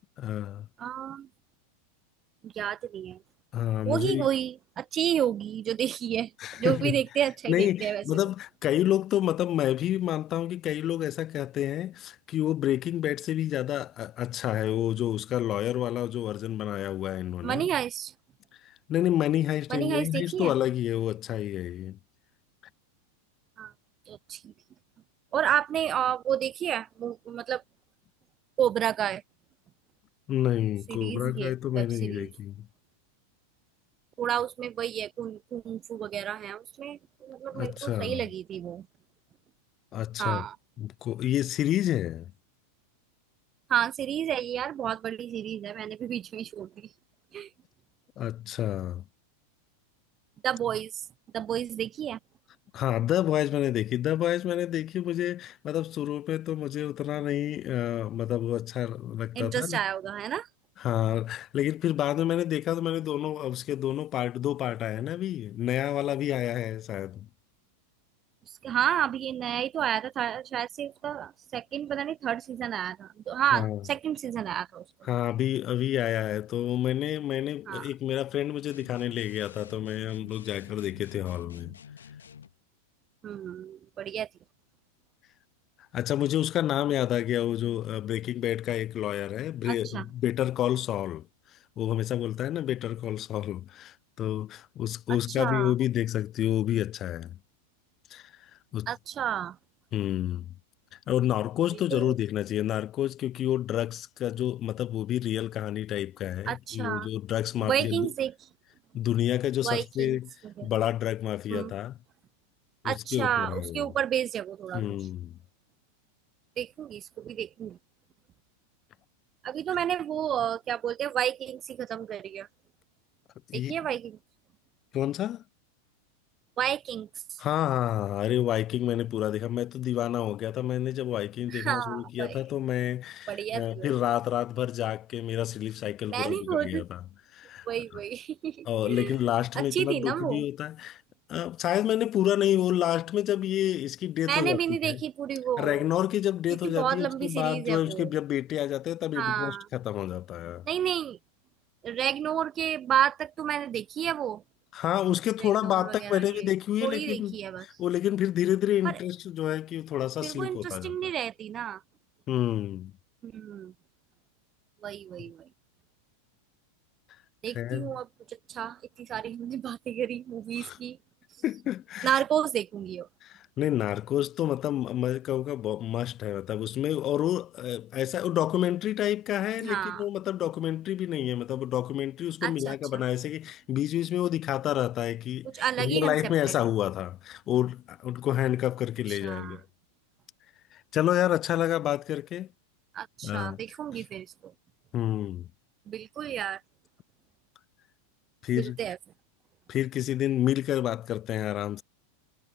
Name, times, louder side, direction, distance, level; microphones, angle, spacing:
voice 1, 0.2-0.7 3.5-4.3 6.4-6.9 7.5-17.7 18.9-22.0 30.3-32.5 37.5-38.2 39.9-40.4 40.8-42.3 48.2-49.0 52.7-59.8 60.8-67.3 73.5-73.8 75.0-81.8 85.9-91.3 91.8-97.3 98.1-98.3 98.7-98.9 99.9-100.5 101.1-108.1 108.9-110.3 110.6-111.9 112.8-113.9 114.7-115.3 123.5-123.7 124.9-125.4 127.4-137.0 137.3-137.7 138.7-141.0 141.3-145.0 145.6-150.6 154.7-157.4 157.6-161.0 162.3-162.9 167.5-167.9 170.6-170.8 171.4-172.1 173.2-185.5 185.8-189.6 190.7-192.5 193.2-193.6 193.9-194.0 194.9-195.5 198.4-198.8 199.7-201.8, left 12 dB, 30° left, 0.4 m, -29 dB
voice 2, 0.8-1.3 2.4-3.2 3.8-8.3 17.4-18.1 19.7-20.5 23.6-23.7 24.1-24.5 25.3-27.6 28.6-29.2 30.9-32.3 34.2-38.9 40.2-40.6 43.7-46.9 47.3-47.5 50.4-51.0 51.3-52.2 59.4-60.5 68.6-74.8 77.7-77.9 83.2-84.3 89.7-90.0 95.4-95.7 98.9-99.6 101.7-102.2 106.5-107.1 107.6-108.3 109.6-110.2 110.4-110.7 111.5-111.7 112.8-114.9 116.6-117.8 119.4-122.5 123.5-124.2 126.6-127.4 131.5-132.4 133.3-133.9 136.1-136.8 137.7-139.2 139.6-140.4 144.3-145.8 146.6-148.1 149.1-149.7 150.7-151.2 151.8-154.4 155.4-156.5 156.8-157.7 158.8-159.0 160.2-161.8 163.2-163.7 164.8-165.5 167.4-171.0 172.0-173.1 179.6-180.0 182.4-183.0 185.4-186.5 189.2-189.6 192.9-194.5 195.9-196.6 198.6-199.0, right 10 dB, 25° right, 0.6 m, -31 dB
sound 1, 78.7-82.5, left 7 dB, 70° left, 2.3 m, -49 dB
figure-of-eight pair, 90°, 0 cm